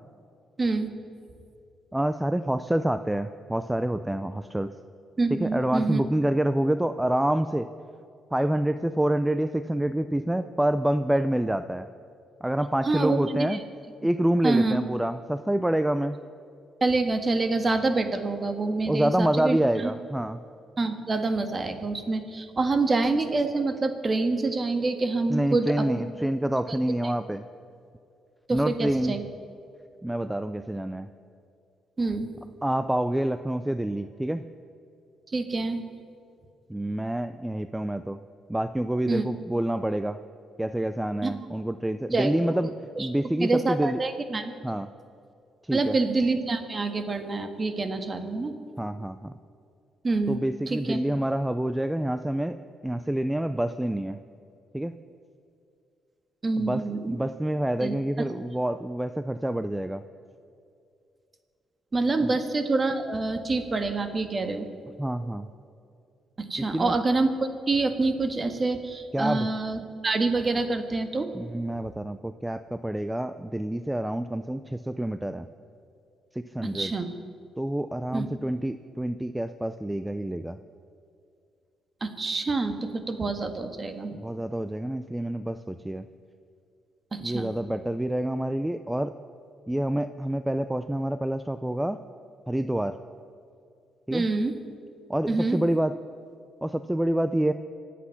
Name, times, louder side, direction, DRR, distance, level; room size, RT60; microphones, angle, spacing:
voice 1, 0.6-0.9 5.2-6.0 12.8-13.6 14.4-14.8 16.8-19.9 20.8-25.9 27.0-27.1 28.5-29.2 32.0-32.3 35.3-35.8 39.1-39.2 41.2-41.3 42.1-42.3 43.0-43.1 43.4-44.5 45.7-48.5 50.0-50.4 50.7-51.0 56.4-57.2 57.8-58.0 61.9-64.7 66.4-71.3 76.6-77.1 78.1-78.3 82.0-84.1 87.1-87.5 94.1-94.5 95.3-95.6, right 3 dB, 30° right, 7 dB, 1.6 m, -26 dB
voice 2, 1.9-4.7 5.3-7.7 8.3-11.9 12.4-13.6 14.0-16.2 18.9-20.4 25.3-27.5 28.5-29.1 30.0-31.1 32.6-34.4 36.7-38.2 38.5-40.2 40.6-42.7 43.0-44.0 44.6-44.9 45.6-46.0 48.8-49.3 50.3-52.6 52.8-54.2 54.7-54.9 56.6-60.0 62.2-62.4 65.0-65.5 66.7-67.0 69.1-69.5 71.3-75.5 76.3-76.9 77.6-80.6 84.2-86.0 87.2-89.1 89.7-92.0 92.5-93.0 94.1-94.3 95.1-95.9 96.6-97.5, right 1 dB, 5° right, 11 dB, 0.5 m, -27 dB
25.5 x 8.5 x 5.8 m, 2.5 s
cardioid pair, 90°, 0 cm